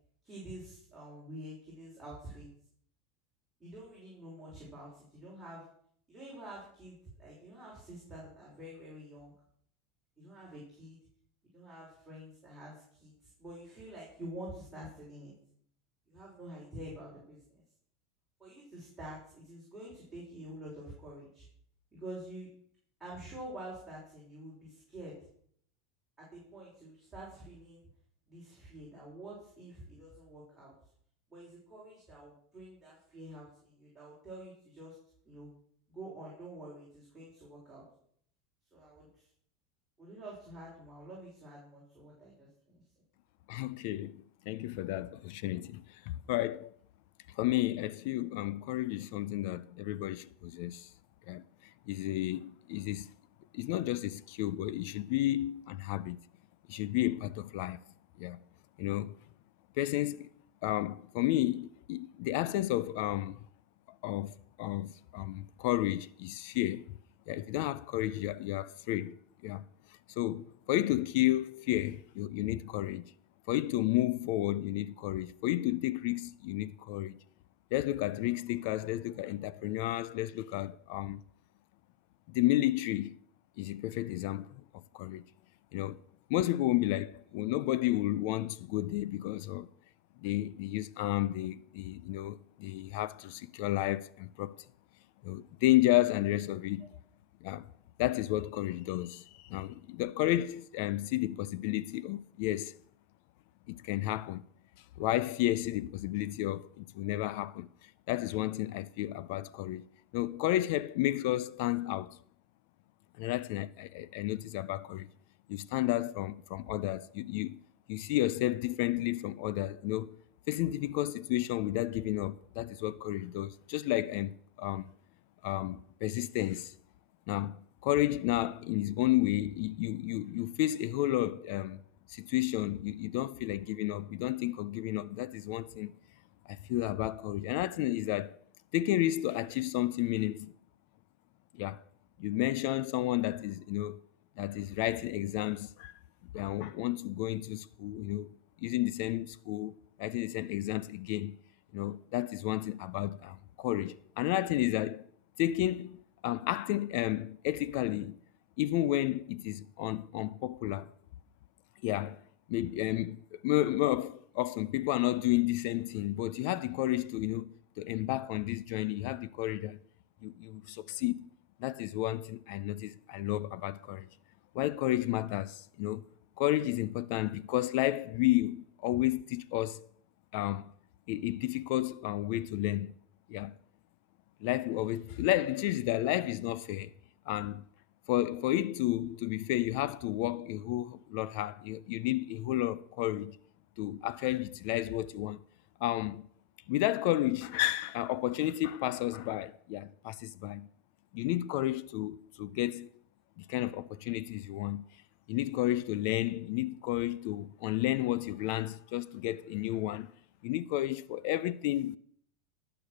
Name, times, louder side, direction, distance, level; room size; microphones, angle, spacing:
voice 1, 0.2-2.5 3.6-5.6 6.1-9.3 10.2-11.0 11.5-13.1 13.4-15.3 16.1-17.6 18.4-21.4 21.9-22.5 23.0-25.1 26.2-27.8 28.3-30.7 31.3-34.9 35.3-35.5 35.9-37.8 38.7-39.2 40.0-42.8, right 1 dB, 5° right, 5.7 m, -47 dB
voice 2, 43.5-46.7 47.3-50.9 51.3-51.4 51.9-53.1 53.5-56.2 56.7-57.8 58.2-58.4 58.8-59.2 59.8-60.3 60.6-63.5 64.0-67.0 67.3-69.6 70.2-73.1 73.5-77.2 77.7-81.2 82.3-83.2 83.6-84.6 84.9-85.2 85.7-86.0 86.3-89.7 90.2-94.5 95.2-96.9 97.4-97.7 98.0-102.7 103.7-104.4 105.0-109.8 110.1-112.2 113.2-115.1 115.5-117.6 117.9-120.2 120.5-124.9 125.4-126.8 127.3-131.8 132.1-135.9 136.5-138.4 138.7-140.5 141.5-141.8 142.2-144.0 144.4-145.9 146.3-148.3 148.6-151.4 151.7-155.1 155.4-158.2 158.6-160.9 161.8-162.2 162.5-169.8 170.2-171.3 171.6-174.1 174.5-176.0 176.4-179.9 180.3-180.7 181.1-182.9 183.3-183.5 184.4-186.9 187.3-187.6 188.1-193.4 193.8-195.4 195.8-196.3 196.7-200.7 201.1-202.9 203.4-204.9 205.3-210.1 210.4-212.0, left 15 dB, 60° left, 0.5 m, -32 dB
19.0 x 6.9 x 6.4 m
supercardioid pair, 155°, 0 cm